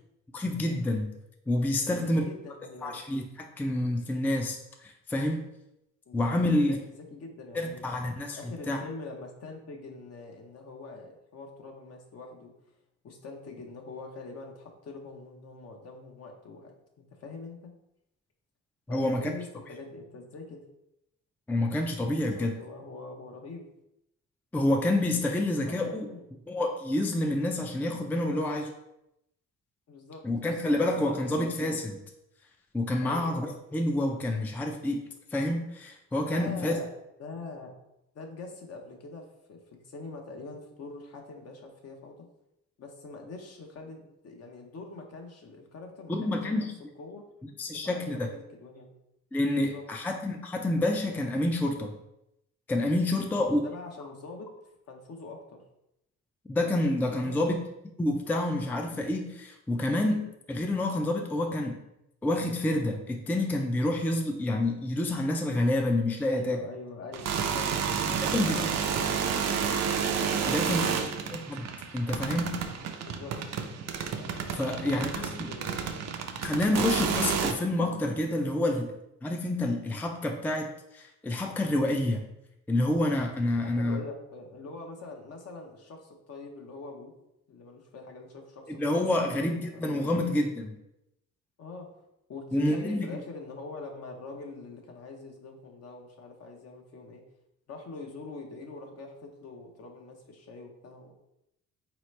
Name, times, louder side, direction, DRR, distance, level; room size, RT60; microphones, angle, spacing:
voice 1, 0.3-1.1 1.5-2.2 2.8-5.5 6.1-6.8 7.5-8.8 18.9-19.3 21.5-22.6 24.5-26.1 26.5-28.7 30.2-32.0 32.7-35.0 35.3-36.7 46.1-46.7 47.6-48.3 49.3-52.0 52.7-53.6 56.5-57.5 58.0-61.8 62.2-66.6 68.3-68.7 70.5-70.8 71.3-71.7 71.9-72.6 74.5-75.5 76.4-82.3 82.7-84.0 88.7-90.8 92.5-93.1, left 1 dB, 5° left, 3 dB, 0.4 m, -28 dB
voice 2, 1.8-3.0 6.1-7.9 8.3-12.5 13.0-17.7 18.9-20.7 22.1-23.7 25.4-26.2 29.9-31.6 33.0-33.3 36.2-36.9 37.2-37.7 38.1-42.2 42.8-46.7 47.0-47.3 47.7-48.9 49.5-49.8 53.2-54.5 54.9-55.6 57.1-57.4 66.3-67.7 68.0-69.4 70.4-71.0 73.0-73.3 74.6-76.0 83.6-87.1 87.5-90.1 91.6-91.9 92.3-97.2 97.7-101.1, left 3 dB, 55° left, 2 dB, 0.8 m, -44 dB
sound 1, 67.1-77.5, right 7 dB, 60° right, 0.5 m, -30 dB
4.0 x 3.0 x 3.2 m, 0.85 s
cardioid pair, 90°, 30 cm